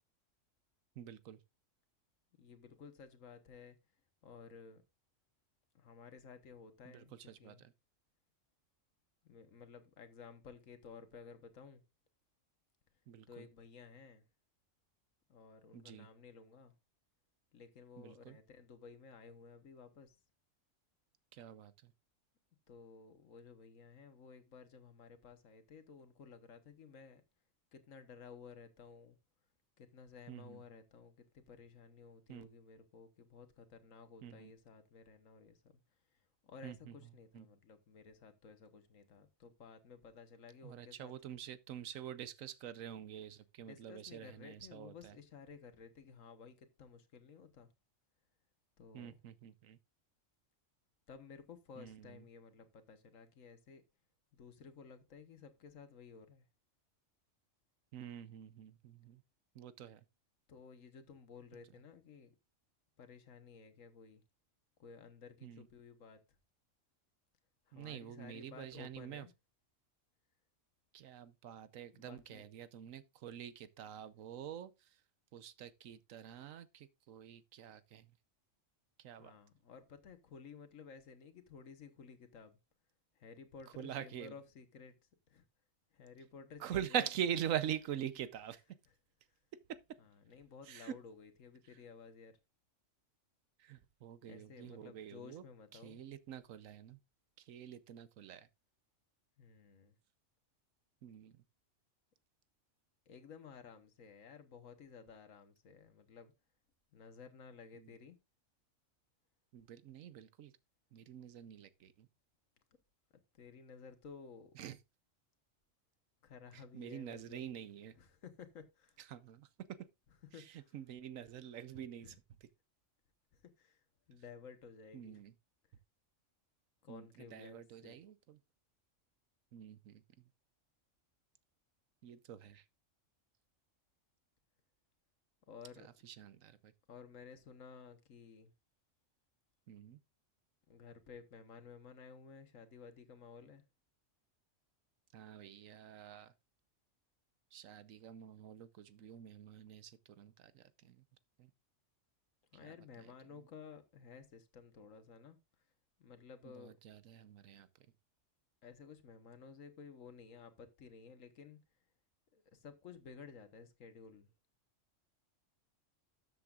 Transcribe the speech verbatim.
बिल्कुल। ये बिल्कुल सच बात है। और हमारे साथ ये होता है बिल्कुल सच क्योंकि बात है। मैं- मतलब एग्जाम्पल के तौर पे अगर बताऊं, तो बिल्कुल। एक भैया हैं, और उनका जी। नाम नहीं लूँगा, लेकिन वो बिल्कुल। रहते हैं दुबई में, आए हुए हैं अभी वापस। क्या बात है। तो वो जो भैया हैं, वो एक बार जब हमारे पास आए थे तो उनको लग रहा था कि मैं कितना डरा हुआ रहता हूँ, कितना सहमा हम्म। हुआ रहता हूँ, कितनी परेशानी होती हम्म। होगी मेरे को, कि बहुत ख़तरनाक होता है हम्म। ये साथ में रहना और ये सब। और हम्म। ऐसा हम्म। कुछ हम्म। नहीं था, हम्म। मतलब मेरे साथ तो ऐसा कुछ नहीं था। तो बाद में पता चला कि और उनके अच्छा, वो साथ तुमसे तुमसे वो डिस्कस कर रहे होंगे ये सब कि मतलब डिस्कस नहीं ऐसे कर रहना रहे थे, ऐसा वो होता बस है। इशारे कर रहे थे कि हाँ भाई कितना मुश्किल नहीं होता। तो हम्म। हम्म। हम्म। तब मेरे को फर्स्ट टाइम हम्म। ये मतलब पता चला कि ऐसे दूसरे को लगता है कि सबके साथ वही हो रहा है। हम्म। हम्म। हम्म। हम्म। हम्म। वो तो है। तो ये जो तुम बोल वो रहे तो थे है। ना कि परेशानी है क्या, कोई कोई अंदर की हम्म। छुपी हुई बात, नहीं, हमारी वो सारी मेरी बात परेशानी ओपन मैं, है। क्या बात है, एकदम बाकी कह दिया तुमने, खुली किताब हो पुस्तक की तरह कि कोई क्या कहेंगे। क्या बात। हाँ, और पता है खुली मतलब ऐसे नहीं कि थोड़ी सी खुली किताब, हैरी पॉटर खुला चेम्बर खेल। ऑफ सीक्रेट्स, हैरी पॉटर खुला चेम्बर। खेल वाली खुली किताब है। हाँ नहीं, बहुत लाउड हो गई थी अभी तेरी आवाज़ यार। हो गई ऐसे होगी, हो मतलब गई होगी, जोश वो में मत आओ। खेल इतना खुला है ना, खेल इतना खुला है। हम्म। हम्म। एकदम आराम से है यार, बहुत ही ज़्यादा आराम से है, मतलब नज़र ना लगे तेरी। बिल, नहीं बिल्कुल, मेरी नजर नहीं लगेगी। तेरी नज़र तो खराब ही मेरी है नजरें ही नहीं है। मतलब। हाँ। मेरी नजर लग भी नहीं सकती। डाइवर्ट हो जाएगी हम्म। कॉनकेव लेंस डाइवर्ट हो से। जाएगी तो। हम्म। हम्म। हम्म। ये तो है। और काफी शानदार भाई। और मैंने सुना कि हम्म। घर पे मेहमान मेहमान आए हुए हैं, शादी वादी का माहौल है। हाँ भैया, शादी का माहौल हो कुछ भी हो, मेहमान ऐसे तुरंत आ जाते हैं घर पे। हाँ क्या यार, बताए मेहमानों तुम्हें। का है सिस्टम थोड़ा सा ना, मतलब बहुत ज्यादा है हमारे यहाँ पे। ऐसे कुछ मेहमानों से कोई वो नहीं है, आपत्ति नहीं है, लेकिन सब कुछ बिगड़ जाता है, स्केड्यूल।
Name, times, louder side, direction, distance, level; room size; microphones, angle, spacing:
voice 1, 1.0-1.4 6.8-7.7 13.1-13.5 15.7-16.1 18.0-18.4 21.3-21.9 30.3-30.6 32.3-32.5 34.2-34.5 36.6-37.4 40.6-45.2 48.9-49.8 51.8-52.3 57.9-59.2 59.5-60.0 61.5-61.6 65.4-65.7 67.7-69.3 70.9-75.0 75.3-78.1 79.0-79.3 83.8-84.4 86.6-88.6 89.7-89.8 90.6-91.0 91.6-91.8 93.6-95.4 95.8-97.0 97.4-98.5 101.0-101.4 107.8-107.9 109.5-110.5 110.9-112.1 114.5-114.8 116.5-117.9 119.0-119.8 120.3-122.2 122.4-122.5 124.9-125.3 126.9-128.4 129.5-130.3 132.0-132.6 135.8-136.7 139.7-140.0 145.1-146.3 147.5-151.0 151.4-151.5 152.6-153.1 156.5-157.7, right 9 dB, 85° right, 1.2 m, -45 dB
voice 2, 2.3-3.8 4.2-4.8 5.7-7.7 9.2-11.8 13.3-14.2 15.3-16.7 17.5-20.2 22.7-27.2 27.7-29.2 29.8-35.8 36.4-41.1 43.6-47.7 48.8-49.2 51.1-53.8 54.3-56.4 60.5-62.3 63.0-64.2 64.8-66.2 67.7-69.3 72.0-72.4 79.2-82.6 83.1-84.9 85.3-85.4 85.9-87.0 90.0-92.3 94.2-96.0 99.4-99.9 103.1-106.3 106.9-108.2 113.3-114.5 116.2-117.5 118.0-119.0 120.3-120.7 122.0-122.2 123.3-125.2 126.8-128.0 135.5-135.9 136.9-138.5 140.7-143.6 152.5-155.4 156.0-156.8 158.6-161.6 162.3-164.3, left 5 dB, 80° left, 1.5 m, -55 dB
13.0 x 7.6 x 2.4 m
omnidirectional pair, 1.3 m